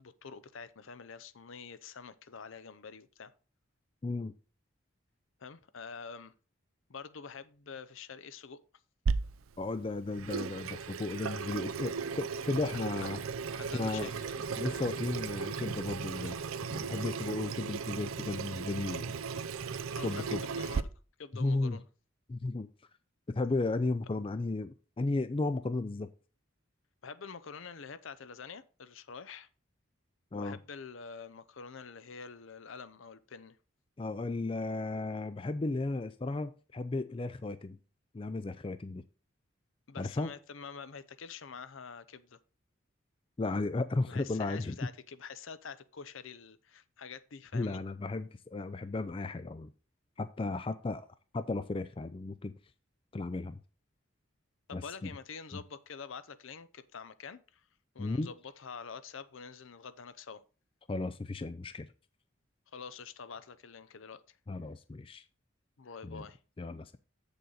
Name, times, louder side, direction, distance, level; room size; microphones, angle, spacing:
voice 1, 0.0-3.3 5.4-6.3 6.9-8.6 12.9-13.1 13.5-14.3 20.0-20.3 20.5-20.9 21.2-21.8 27.0-29.5 30.3-33.6 39.9-42.4 44.0-47.8 54.7-57.7 57.9-60.4 62.7-64.4 65.8-66.4, left 5 dB, 70° left, 0.6 m, -46 dB
voice 2, 4.0-4.3 9.6-13.2 13.7-14.1 14.6-16.4 16.7-19.1 20.0-20.4 21.4-21.8 22.3-22.7 23.3-26.1 30.3-30.6 34.0-37.8 38.1-39.0 40.0-40.3 43.4-44.8 47.5-49.7 50.2-51.1 51.3-52.5 53.1-53.6 54.7-55.1 55.5-55.6 58.0-58.3 60.9-61.9 64.5-65.2 66.0-66.3 66.6-67.0, left 2 dB, 25° left, 0.3 m, -34 dB
Water tap faucet / Sink (filling or washing), 9.1-20.8, right 5 dB, 85° right, 0.5 m, -36 dB
7.8 x 6.8 x 3.9 m
head